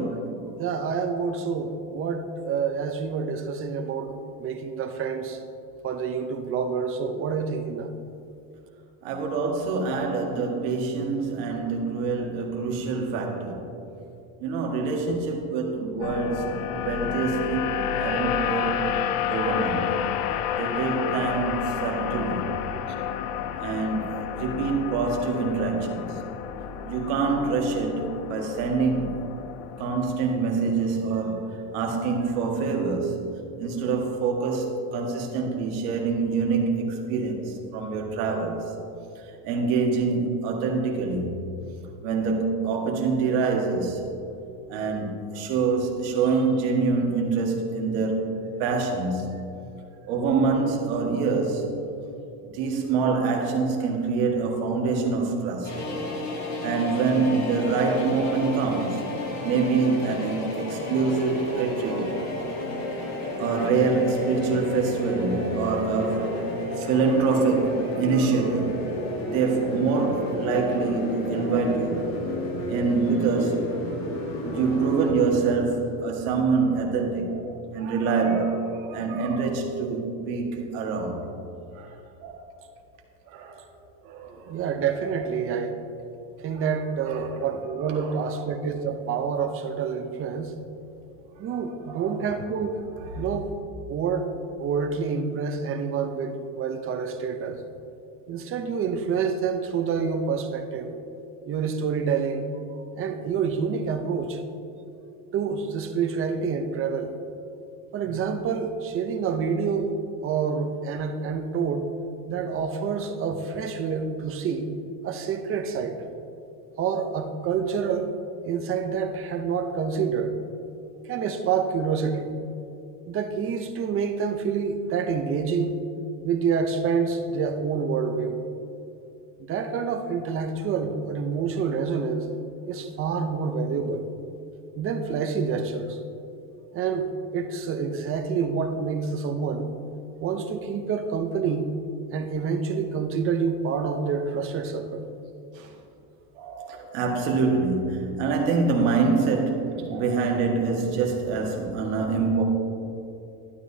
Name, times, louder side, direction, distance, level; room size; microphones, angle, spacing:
voice 1, 0.0-0.5 9.0-13.7 14.4-16.5 16.8-18.9 19.3-20.0 20.6-22.6 22.9-23.0 23.6-26.2 26.8-29.2 29.8-31.5 31.7-33.2 33.6-38.6 39.4-41.4 42.0-44.0 44.7-49.3 50.1-51.7 52.5-55.7 56.6-59.0 59.4-62.3 63.4-68.9 69.2-71.9 72.7-73.6 74.4-81.3 81.8-81.9 82.2-82.4 83.3-83.6 84.1-84.6 87.0-87.3 87.9-88.3 91.9-92.1 145.6-145.7 146.4-152.4, right 4 dB, 70° right, 1.7 m, -25 dB
voice 2, 0.6-5.4 5.8-7.9 84.4-85.8 86.4-90.5 91.4-92.8 93.1-93.5 93.9-94.3 94.6-97.6 98.3-100.9 101.5-102.5 102.8-104.4 105.3-107.1 107.9-109.9 110.2-111.9 112.3-114.7 115.0-116.0 116.8-118.1 118.4-120.3 121.1-122.3 123.1-125.8 126.2-128.4 129.5-132.3 132.7-134.0 134.8-136.0 136.7-139.7 140.2-141.7 142.1-145.1, right 6 dB, 30° right, 0.6 m, -27 dB
sound 1, 16.0-30.2, left 9 dB, 65° left, 0.6 m, -30 dB
sound 2, 55.6-75.1, left 1 dB, 35° left, 2.3 m, -31 dB
12.0 x 11.5 x 2.7 m
cardioid pair, 145°, 44 cm